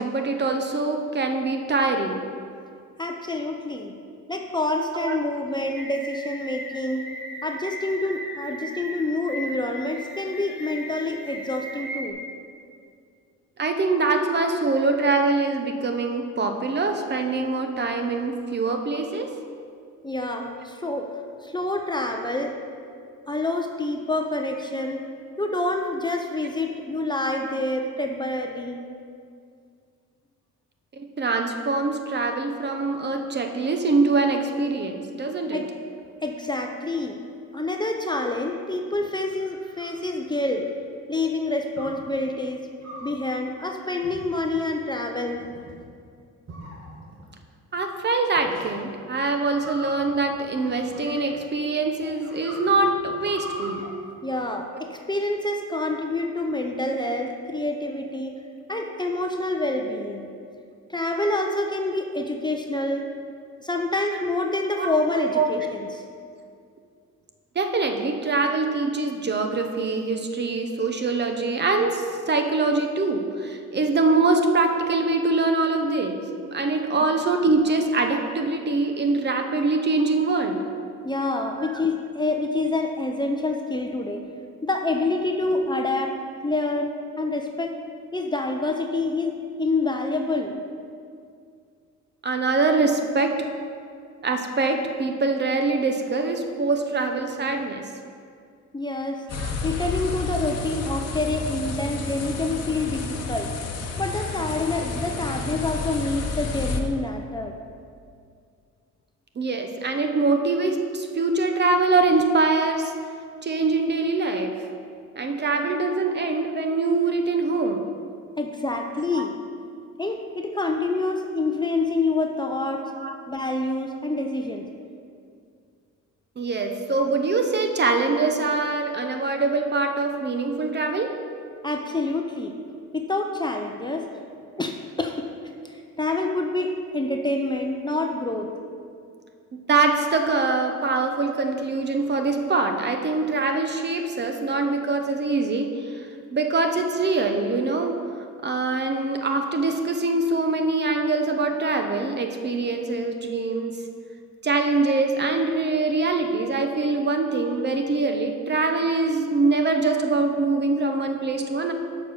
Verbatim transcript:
but it also can be tiring. Absolutely. Like constant movement, decision making, adjusting to adjusting to new environments can be mentally exhausting too. I think that's why solo travel is becoming popular, spending more time in fewer places. Yeah, so slow travel allows deeper connection. You don't just visit, you lie there temporarily. It transforms travel from a checklist into an experience, doesn't it? Ex- Exactly. Another challenge people face is, face is guilt, leaving responsibilities behind or spending money on travel. I've felt that guilt. I have also learned that investing in experiences is not wasteful. Yeah, experiences contribute to mental health, creativity, and emotional well being. Travel also can be educational, sometimes more than the formal educations. Definitely, travel teaches geography, history, sociology, and psychology too. Is the most practical way to learn all of this, and it also teaches adaptability in rapidly changing world. Yeah, which is a, which is an essential skill today. The ability to adapt, learn, and respect its diversity is invaluable. Another respect aspect people rarely discuss is post-travel sadness. Yes, returning to the routine after a intense journey can feel difficult, but the sadness, the sadness also makes the journey matter. Yes, and it motivates future travel or inspires change in daily life. And travel doesn't end when you return home. Exactly. And it continues influencing your thoughts, values, and decisions. Yes, so would you say challenges are unavoidable part of meaningful travel? Absolutely. Without challenges, travel would be entertainment, not growth. That's the uh, powerful conclusion for this part. I think travel shapes us not because it's easy, because it's real, you know. And after discussing so many angles about travel, experiences, dreams, challenges, and re- realities, I feel one thing very clearly travel is never just about moving from one place to another.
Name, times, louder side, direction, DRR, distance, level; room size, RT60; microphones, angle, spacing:
voice 1, 0.0-2.2 5.0-5.2 13.6-19.3 30.9-35.6 47.7-53.9 64.7-64.9 65.3-65.5 67.5-80.6 81.6-81.8 92.2-93.3 94.2-97.8 99.3-99.5 109.4-112.9 113.4-114.6 115.2-117.9 119.1-119.3 122.9-123.1 126.4-131.1 139.5-146.0 146.3-148.0 148.4-153.8 154.4-161.7, right 3 dB, 35° right, 5 dB, 0.8 m, -24 dB
voice 2, 3.0-4.0 4.3-7.1 7.4-12.2 20.0-22.6 23.3-25.0 25.4-28.8 35.5-35.7 36.2-37.2 37.5-40.7 41.1-42.7 43.0-45.4 54.2-58.4 58.7-60.3 60.9-63.1 63.6-66.0 81.0-84.2 84.6-86.2 86.4-87.7 88.1-90.6 98.7-99.2 99.6-103.5 104.0-107.5 118.4-119.4 120.0-122.9 123.3-124.6 131.6-132.5 132.9-134.1 134.6-135.3 135.6-138.5, left 2 dB, 15° left, 3 dB, 0.6 m, -27 dB
sound 1, 5.8-12.1, equal, 5° right, 1.1 m, -37 dB
sound 2, 38.9-40.8 41.8-42.1 42.8-43.2 44.0-44.6 45.2-45.8 46.5-47.3 48.4-48.7 49.5-51.5 52.0-53.9, equal, 60° right, 2.1 m, -41 dB
sound 3, 99.3-106.8, left 3 dB, 55° left, 0.9 m, -30 dB
6.7 x 5.2 x 6.6 m, 2.3 s
cardioid pair, 90°, 30 cm